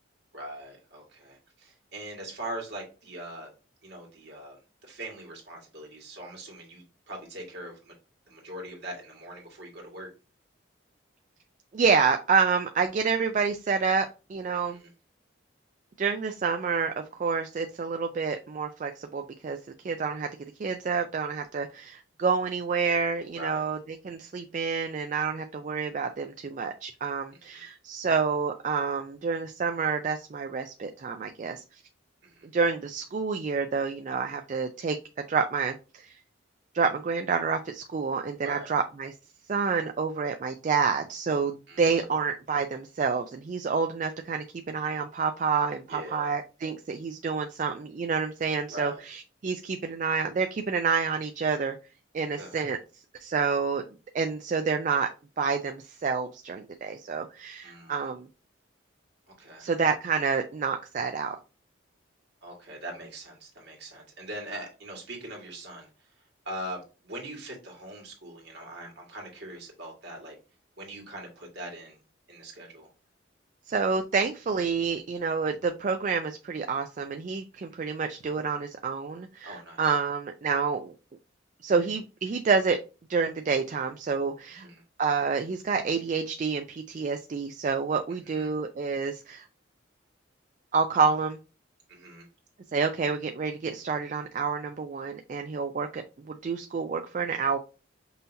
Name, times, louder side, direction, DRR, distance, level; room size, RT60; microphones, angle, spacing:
voice 1, 0.3-3.5 3.8-7.9 8.3-10.1 14.5-14.9 23.3-23.6 27.5-27.7 32.2-32.5 38.4-38.7 41.7-42.0 45.9-46.3 48.7-49.0 52.4-52.6 57.6-58.1 59.3-59.7 62.4-65.9 66.5-70.4 70.8-72.0 72.3-72.9 77.8-77.9 79.4-80.0 84.5-84.8 88.3-88.5 91.9-92.3, right 1 dB, 55° right, 0 dB, 1.8 m, -42 dB
voice 2, 11.7-14.8 16.0-19.6 19.8-20.3 20.6-23.8 24.0-31.8 32.5-36.2 36.7-39.1 39.5-51.7 52.1-52.8 53.2-53.8 54.1-55.1 55.4-58.3 59.6-61.4 73.7-80.9 81.6-82.8 83.1-84.7 85.0-89.4 90.7-91.4 92.7-96.0 96.3-97.6, right 5 dB, 40° right, 6 dB, 0.3 m, -28 dB
5.5 x 2.8 x 2.6 m, 0.31 s
head